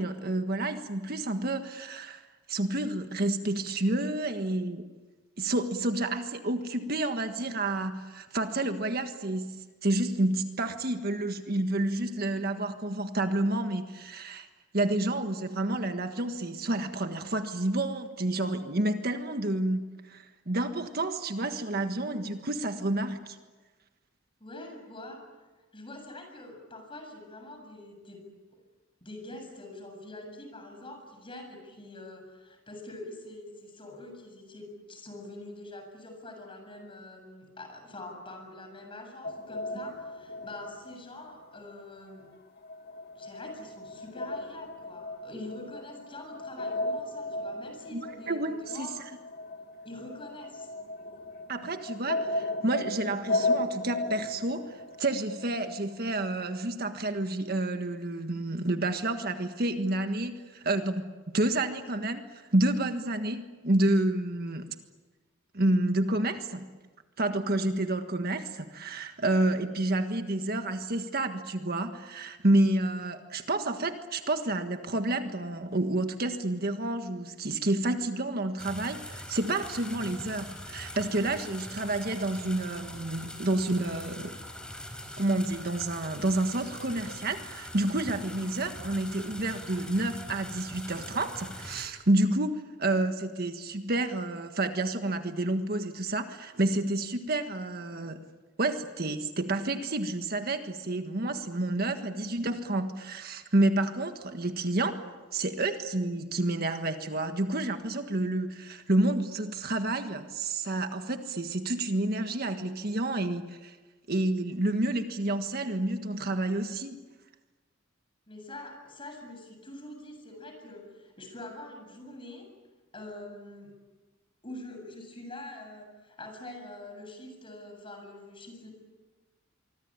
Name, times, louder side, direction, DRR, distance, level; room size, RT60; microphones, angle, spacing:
voice 1, 0.0-2.2 2.5-4.9 5.4-9.5 9.8-14.5 14.7-23.4 47.9-48.9 51.5-61.0 61.3-64.7 65.5-66.7 67.2-84.4 85.2-98.2 98.6-113.8 114.1-117.0, right 2 dB, 50° right, 7 dB, 1.5 m, -29 dB
voice 2, 24.4-25.2 25.7-28.3 29.0-42.3 43.2-48.9 49.8-50.7 118.3-122.5 122.9-123.7 124.4-128.7, left 2 dB, 25° left, 4 dB, 7.5 m, -45 dB
sound 1, 39.2-41.8 42.1-55.9, left 2 dB, 55° left, 2.1 m, -35 dB
sound 2, 78.6-91.9, left 1 dB, 5° left, 4.3 m, -43 dB
26.0 x 24.0 x 8.9 m, 1.3 s
head